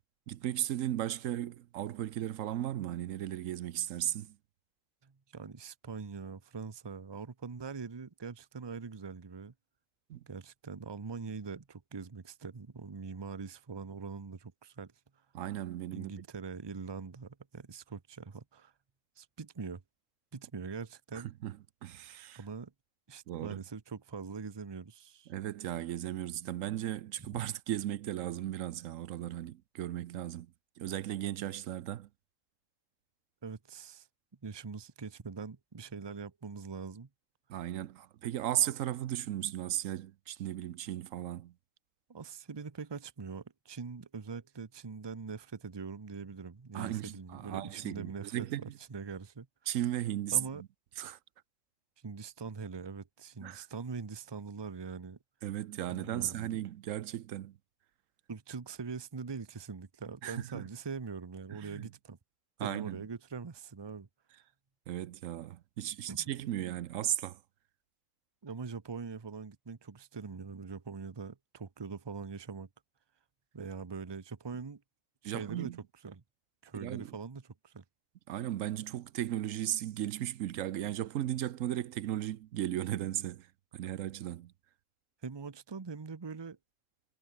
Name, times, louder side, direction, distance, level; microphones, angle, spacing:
voice 1, 0.3-4.4 10.1-10.2 15.3-16.2 21.1-21.6 21.8-22.4 23.3-23.6 25.3-30.5 30.8-32.1 37.5-41.5 46.7-48.7 49.7-50.7 51.0-51.2 53.4-53.7 55.4-57.6 60.2-60.7 61.5-61.9 62.6-63.0 64.9-67.4 75.2-75.8 76.8-77.1 78.3-84.5, right 12 dB, 80° right, 1.0 m, -36 dB
voice 2, 5.0-9.5 10.3-14.9 15.9-18.7 19.2-19.8 20.3-21.3 22.3-22.7 23.1-25.3 27.2-27.5 33.4-34.1 34.4-37.1 42.1-49.5 50.3-50.6 52.0-55.2 55.9-56.6 58.3-62.2 62.6-64.1 66.1-66.3 68.4-72.7 73.5-74.8 75.2-75.7 76.0-76.2 76.6-77.8 85.2-86.6, right 5 dB, 25° right, 0.7 m, -43 dB
omnidirectional pair, 1.4 m